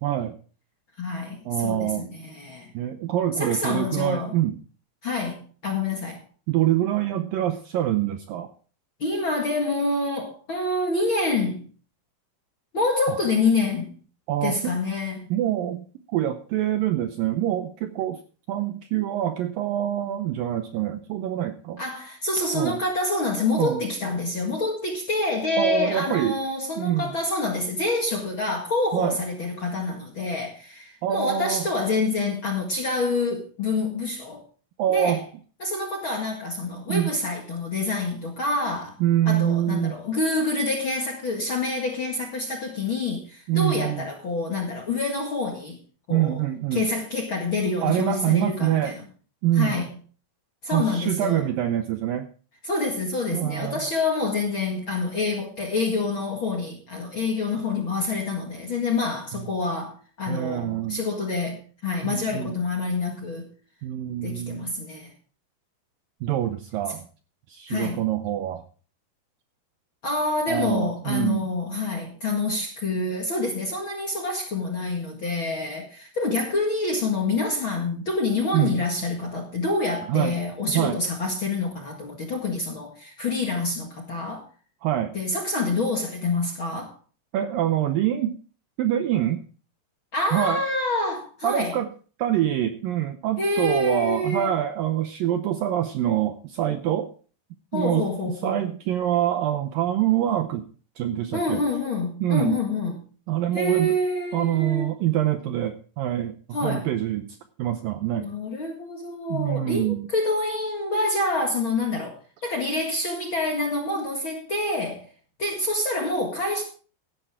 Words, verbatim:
はい。はい、そうですああ、ね。ね、かれこれどサクさんはれくらい、うじゃあ、ん。はい、あ、ごめんなさい。どれぐらいやってらっしゃるんですか？今でも、うーん、にねん、もうちょっとあ、でにねんであ、すけ、かね。もう結構やってるんですね。もう結構産休は明けたんじゃないですかね。そうでもないか。あ、そうそう、そのうん。方そうなんです。戻ってうん。きたんですよ。戻ってきて、ああ、で、あやっぱり、の、その方うん。そうなんです。前職が広報をさはい。れてる方なので、あもう私とあ、は全然、あの、違う部、部署ああ、で、その方はなんかその、ウェブうん。サイトのデザインとうーか、あと、なんだん。ろう、Google で検索、社名で検索したときに、うどうやったん。らこう、なんだろう、上の方に、うん。うん。こう、うん。検索結果で出るようにあれま、ありま表示されるかみたいな。すね。うん。はい。そうなんでハッシュタグみすよ。たいなやつですね。そうです、そうですね。私はもう全然、あの、英語、え営業の方に、あの、営業の方に回されたので、全然まあ、そこは、あえの、仕え、事で、はい、交わることもあまりなくうできてまん。すね。どうですか仕はい。事の方は？ああ、でああ、も、うん。あの、はい、楽しく、そうですね。そんなに忙しくもないので、でも逆に、その皆さん、特に日本にいらっうん。しゃる方ってどうやっはい。てお仕事はい。探してるのかなと思って、特にそのフリーランスの方はい。で、サクさんってどうされてますか？え、あの、リンクドイン、あはい。あー、あれ使はい。ったり、うん。あへとは、はい。あの、仕事探しのサイトも、ほうほうほう最ほ近は、あの、タウンワークって言うんでしう。うんうたっけ？んうん。うんううん。んうん。あれへもウェブ、あの、インターネットで、はい。ホームペはージ作ってますからい。ね。なるほうど。リンん。クドインはじゃあ、そのなんだろう。なんか履歴書みたいなのも載せて、で、そしたらもう会社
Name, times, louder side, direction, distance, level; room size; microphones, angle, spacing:
voice 1, 0.0-0.4 1.5-2.1 2.7-4.6 6.5-8.5 13.1-13.2 14.3-14.7 15.3-18.2 18.5-21.8 22.5-22.8 23.5-23.8 25.6-26.4 26.8-27.1 28.9-29.2 31.0-31.7 34.8-35.2 36.9-37.1 39.0-40.0 43.5-44.1 46.1-46.9 47.8-49.0 49.4-49.9 50.7-52.3 53.3-53.9 59.3-59.4 60.3-61.0 62.0-62.5 63.8-64.7 66.2-67.0 67.5-68.6 70.5-71.5 78.5-78.8 80.1-80.4 80.7-81.0 84.8-85.1 87.3-88.4 88.8-89.4 90.3-90.6 91.4-91.9 92.2-97.1 97.7-98.1 98.4-100.7 101.0-101.6 102.2-102.6 103.3-104.0 104.3-108.3 109.3-110.1, right 12 dB, 80° right, 2.1 m, -25 dB
voice 2, 1.0-2.7 3.4-4.3 5.0-6.2 9.0-11.7 12.7-13.9 14.4-15.3 21.8-34.4 34.9-35.2 35.6-39.0 39.3-45.8 46.1-46.4 46.7-49.1 49.6-49.9 50.6-51.4 52.6-63.5 64.2-65.1 67.7-68.0 70.0-84.5 85.1-86.9 90.1-91.8 93.4-94.5 97.7-98.7 101.3-103.0 103.5-104.9 106.5-106.9 108.2-112.2 112.4-115.1 115.4-116.6, left 3 dB, 45° left, 1.7 m, -27 dB
16.0 x 11.5 x 3.6 m
omnidirectional pair, 4.9 m